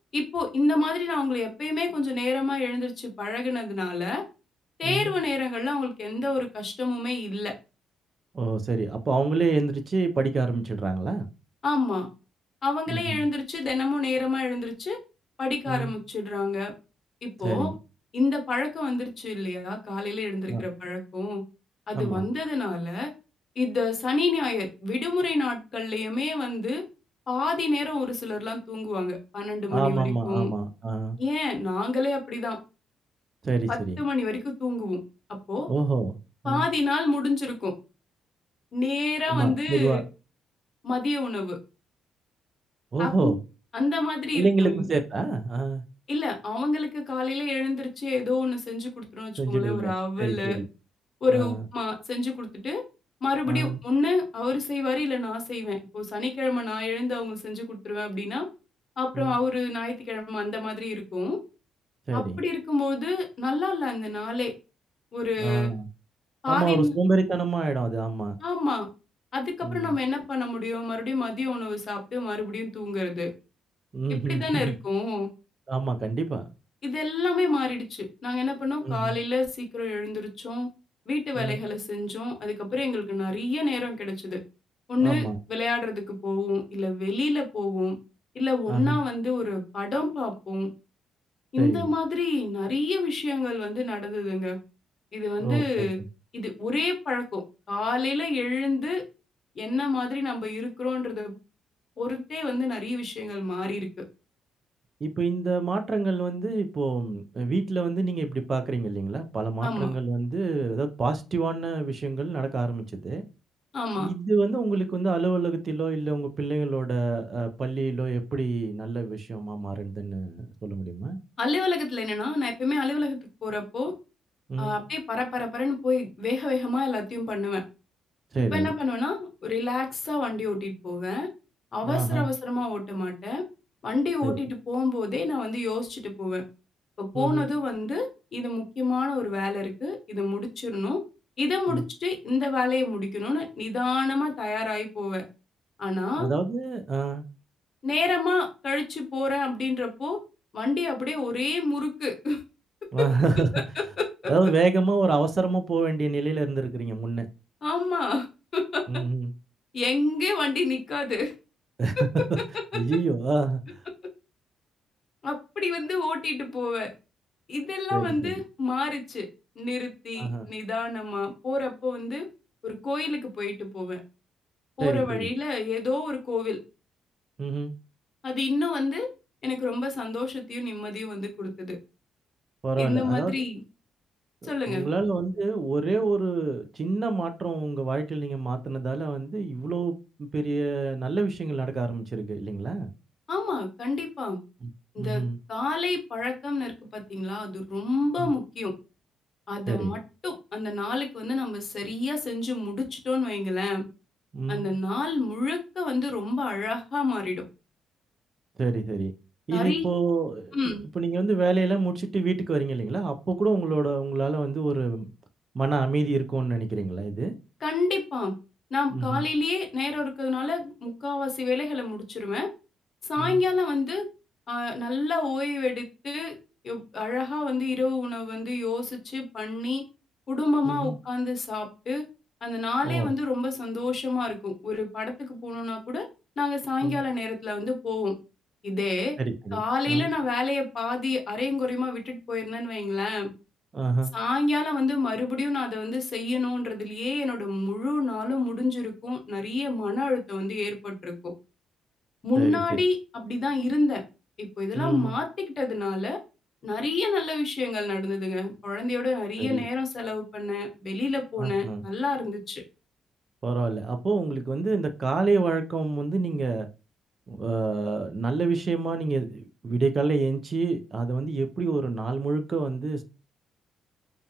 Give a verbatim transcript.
இப்போ இந்த மாதிரி நான் அவங்கள எப்பயுமே கொஞ்சம் நேரமா எழுந்திருச்சு பழகுனதுனால, ம். தேர்வு நேரங்கள்ல அவங்களுக்கு எந்த ஒரு கஷ்டமுமே இல்ல. ஓ! சரி. அப்போ அவங்களே எந்திரிச்சு படிக்க ஆரம்பிச்சுடுறாங்களா? ஆமா. அவங்களே ம்ஹ்ம். எழுந்திருச்சு தினமும் நேரமா எழுந்திருச்சு படிக்க ம். ஆரம்பிச்சுடுறாங்க. இப்போ சரி. இந்த பழக்கம் வந்துருச்சு இல்லையா? காலையில அ எழுந்திருக்கிற பழக்கம். அது ஆமா. வந்ததுனால, இந்த சனி, ஞாயிறு விடுமுறை நாட்கள்லயுமே வந்து பாதி நேரம் ஒரு சிலர்லாம் தூங்குவாங்க. பன்னிரண்டு மணி ஆமாமா, வரைக்கும். ஆமா. ஆ. ஏன் நாங்களே அப்படிதான். சரி, சரி. பத்து மணி வரைக்கும் தூங்குவோம். அப்போ ஓஹோ! ம். பாதி நாள் முடிஞ்சிருக்கும். நேரா ஆமா. வந்து பொதுவா. மதிய உணவு. ஓஹோ! அந் அந்த மாதிரி இருக்கும். பிள்ளைங்களுக்கும் சேர்த்தா? ஆ. இல்ல அவங்களுக்கு காலையில எழுந்திருச்சு ஏதோ ஒண்ணு செஞ்சு குடுத்துட்டோம்னு வச்சுக்கோங்களேன். செஞ்சுடுவீங்க. ஒரு சரி, அவலு, சரி. ஒரு ஆ, உப்மா செஞ்சு குடுத்துட்டு, ஆ. மறுபடியும் ஒண்ணு அவரு செய்வாரு, இல்ல நான் செய்வேன். இப்போ சனிக்கிழமை நான் எழுந்து அவங்களுக்கு செஞ்சு குடுத்துருவேன் அப்டின்னா, அப்புறம் ம். அவரு ஞாயித்துக்கிழமை அந்த மாதிரி இருக்கும். சரி. அப்படி இருக்கும்போது நல்லா இல்ல அந்த நாளே. ஒரு ஆ. ஆமா. பாதி ஒரு சோம்பேறித்தனமா ஆயிடும் அது. ஆமா. ஆமா. அதுக்கப்புறம் ம். நம்ம என்ன பண்ண முடியும்? மறுபடியும் மதிய உணவு சாப்பிட்டு மறுபடியும் தூங்குறது. இப்படி ம்ஹ்ம். தானே இருக்கும். ஆமா. கண்டிப்பா. இது எல்லாமே மாறிடுச்சு. நாங்க என்ன பண்ணோம், ம்ஹ்ம். காலையில சீக்கிரம் எழுந்திரிச்சோம். வீட்டு ம். வேலைகள செஞ்சோம். அதுக்கப்புறம் எங்களுக்கு நெறைய நேரம் கிடைச்சது. ஒண்ணு ஆமா. விளையாடுறதுக்கு போவோம், இல்ல வெளியில போவோம், இல்ல ஆஹ. ஒண்ணா வந்து ஒரு படம் பார்ப்போம். இந்த சரி. மாதிரி நெறைய விஷயங்கள் வந்து நடந்ததுங்க. இது வந்து ஓஹோஹோ! இது ஒரே பழக்கம். காலையில எழுந்து என்ன மாதிரி நம்ப இருக்கிறோன்றத பொறுத்தே வந்து நெறைய விஷயங்கள் மாறியிருக்கு. இப்ப இந்த மாற்றங்கள் வந்து இப்போ வீட்ல வந்து நீங்க இப்படி பார்க்குறீங்க இல்லீங்களா? பல ஆமா, மாற்றங்கள் வந்து அதாவது பாசிட்டிவான விஷயங்கள் நடக்க ஆரம்பிச்சது. ஆமா. இது வந்து உங்களுக்கு வந்து அலுவலகத்திலோ, இல்ல உங்க பிள்ளைகளோட அ பள்ளியிலோ எப்படி நல்ல விஷயமா மாறுதுன்னு சொல்ல முடியுமா? அலுவலகத்துல என்னன்னா, நான் எப்பவுமே அலுவலகத்துக்கு போறப்போ, அ ம். அப்படியே பர பர பரன்னு போய் வேக வேகமா எல்லாத்தையும் பண்ணுவேன். இப்ப சரி. என்ன பண்ணுவேன்னா, ரிலாக்ஸா வண்டி ஓட்டிட்டு போவேன். அவசர ஆஹா. அவசரமா ஓட்ட மாட்டேன். வண்டி சரி. ஓட்டிட்டு போம்போதே நான் வந்து யோசிச்சுட்டு போவேன். இப்ப ம்ஹ்ம். போனதும் வந்து, இது முக்கியமான ஒரு வேலை இருக்கு. இத முடிச்சிரணும். இத ம். முடிச்சுட்டு இந்த வேலைய முடிக்கணும்னு நிதானமா தயாராகி போவேன். ஆனா, அதாவது ஆ. நேரமா கழிச்சு போறேன் அப்படின்றப்போ, வண்டி அப்படியே ஒரே முறுக்கு. அதாவது வேகமா ஒரு அவசரமா போ வேண்டிய நிலையில இருந்திருக்கிறீங்க முன்ன. ஆமா. ம்ஹ்ம். எங்கே வண்டி நிக்காது. ஐய்யய்யோ! ஆ. அப்படி வந்து ஓட்டிட்டு போவேன். இதெல்லாம் சரி, வந்து சரி. மாறுச்சு. நிறுத்தி, ஆஹா. நிதானமா போறப்போ வந்து ஒரு கோயிலுக்கு போயிட்டு போவேன். போற சரி, சரி. வழியில ஏதோ ஒரு கோவில். ம்ஹ்ம். அது இன்னும் வந்து எனக்கு ரொம்ப சந்தோஷத்தையும், நிம்மதியும் வந்து குடுத்தது. இந்த பரவால்ல. அதாவது மாதிரி சொல்லுங்க. உங்களால வந்து ஒரே ஒரு சின்ன மாற்றம் உங்க வாழ்க்கையில நீங்க மாத்துனதால வந்து இவ்ளோ பெரிய நல்ல விஷயங்கள் நடக்க ஆரம்பிச்சிருக்கு இல்லைங்களா? ஆமா, கண்டிப்பா. ம். இந்த ம்ஹ்ம். காலை பழக்கம்னு இருக்கு பார்த்தீங்களா? அது ரொம்ப ம். முக்கியம். அத சரி. மட்டும் அந்த நாளுக்கு வந்து நம்ம சரியா செஞ்சு முடிச்சுட்டோம்னு வைங்களேன், ம். அந்த நாள் முழுக்க வந்து ரொம்ப அழகா மாறிடும். சரி, சரி. இது நெறை இப்போ ம். இப்போ நீங்க வந்து வேலையெல்லாம் முடிச்சுட்டு வீட்டுக்கு வரீங்க இல்லைங்களா? அப்போ கூட உங்களோட உங்களால வந்து ஒரு மன அமைதி இருக்கும்னு நினைக்கிறீங்களா இது? கண்டிப்பா. நான் ம்ஹ்ம். காலையிலேயே நேரம் இருக்கிறதுனால முக்காவாசி வேலைகள முடிச்சுருவேன். ம். சாயங்காலம் வந்து அ நல்லா ஓய்வெடுத்து, எவ் அழகா வந்து இரவு உணவு வந்து யோசிச்சு பண்ணி, குடும்பமா ம்ஹ்ம். உட்கார்ந்து சாப்ட்டு, அந்த நாளே ஓ! வந்து ரொம்ப சந்தோஷமா இருக்கும். ஒரு படத்துக்கு போணும்னா கூட, நாங்க ம். சாயங்கால நேரத்துல வந்து போவோம். இதே சரி, சரி. ஆ. காலையில நான் வேலைய பாதி அரையும் குறையுமா விட்டுட்டு போயிருந்தேன்னு வைங்களேன், ஆஹ. சாயங்காலம் வந்து மறுபடியும் நான் அத வந்து செய்யணுன்றதுலயே என்னோட முழு நாளும் முடிஞ்சிருக்கும். நெறைய மன அழுத்தம் வந்து ஏற்பட்டுருக்கும். சரி, சரி. முன்னாடி அப்படிதான் இருந்தேன். இப்போ இதெல்லாம் ம்ஹ்ம். மாத்திக்கிட்டதுனால, நெறைய நல்ல விஷயங்கள் நடந்ததுங்க. குழந்தையோட நெறைய சரி. நேரம் செலவு பண்ணேன். வெளியில போனேன். ஆஹ. நல்லா இருந்துச்சு. பரவால்ல. அப்போ உங்களுக்கு வந்து இந்த காலை வழக்கம் வந்து நீங்க அ நல்ல விஷயமா நீங்க விடியற்காலைல எந்திச்சு, அத வந்து எப்படி ஒரு நாள் முழுக்க வந்து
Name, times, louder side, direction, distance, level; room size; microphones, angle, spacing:
voice 1, 0.1-4.2 4.8-7.5 11.6-12.1 12.6-15.0 15.4-16.7 17.2-17.7 18.1-21.4 21.9-23.1 23.6-26.8 27.3-30.5 31.2-32.6 33.7-35.0 35.5-35.7 36.4-37.7 38.7-40.0 40.8-41.6 43.0-43.3 43.7-44.9 46.1-50.6 51.2-52.8 53.2-58.5 59.0-61.4 62.1-64.5 65.1-65.7 66.4-66.9 68.4-68.9 69.3-73.3 74.1-75.3 76.8-80.7 81.1-84.4 84.9-88.0 88.3-90.7 91.5-94.6 95.1-96.0 96.3-97.4 97.7-99.0 99.6-101.4 102.0-103.9 109.6-109.9 113.7-114.1 121.4-123.9 124.6-127.6 128.4-131.3 131.7-133.4 133.8-136.4 137.0-141.0 141.4-145.2 145.8-146.3 147.8-150.2 150.5-152.4 153.0-153.1 154.0-154.3 157.6-158.3 158.5-158.8 159.7-161.3 162.0-162.1 165.2-166.9 167.5-169.3 169.6-172.3 172.6-174.0 174.8-176.6 178.2-179.1 179.4-181.8 182.8-183.6 184.4-184.9 193.3-194.4 194.9-195.2 195.5-198.7 199.5-203.8 204.5-207.4 209.5-209.8 210.5-210.8 217.6-218.3 218.7-222.5 223.0-224.1 224.5-226.3 226.6-229.8 230.3-232.0 232.4-236.0 236.4-238.1 238.6-239.2 239.5-243.3 244.1-251.3 252.2-254.0 254.4-256.2 256.6-262.6, left 3 dB, 45° left, 0.7 m, -28 dB
voice 2, 8.3-11.2 12.9-13.2 15.7-15.9 17.4-17.7 20.5-20.6 21.9-22.3 29.7-31.2 33.4-34.0 35.7-36.2 36.4-36.7 39.3-40.0 42.9-43.4 44.3-45.8 49.4-49.9 50.2-50.7 51.3-51.6 53.5-53.8 59.1-59.4 62.1-62.4 65.4-65.9 66.5-68.4 69.6-69.9 73.9-74.7 75.7-76.5 78.8-79.1 81.3-81.6 85.0-85.4 88.7-89.0 91.6-91.9 95.4-95.9 105.0-113.2 114.0-121.2 124.5-124.8 128.3-128.7 131.8-132.3 134.2-134.4 137.1-137.5 141.7-141.8 146.2-147.2 152.9-153.5 154.3-157.3 158.9-159.3 161.8-162.0 162.7-163.6 167.9-168.3 170.2-170.5 174.8-175.3 177.4-177.7 182.6-183.3 184.4-192.9 194.6-194.7 195.0-195.4 198.2-198.3 199.7-199.9 204.3-204.7 208.6-209.1 209.5-210.6 210.9-215.1 215.5-217.3 218.9-219.2 223.2-223.4 230.6-231.0 232.8-233.1 236.8-237.0 239.2-239.6 239.9-240.1 243.7-244.1 252.4-252.6 254.7-255.2 259.4-259.7 261.4-261.8 263.4-266.7 267.3-273.0, right 3 dB, 40° right, 0.4 m, -27 dB
2.4 x 2.3 x 2.7 m
cardioid pair, 90°, 0 cm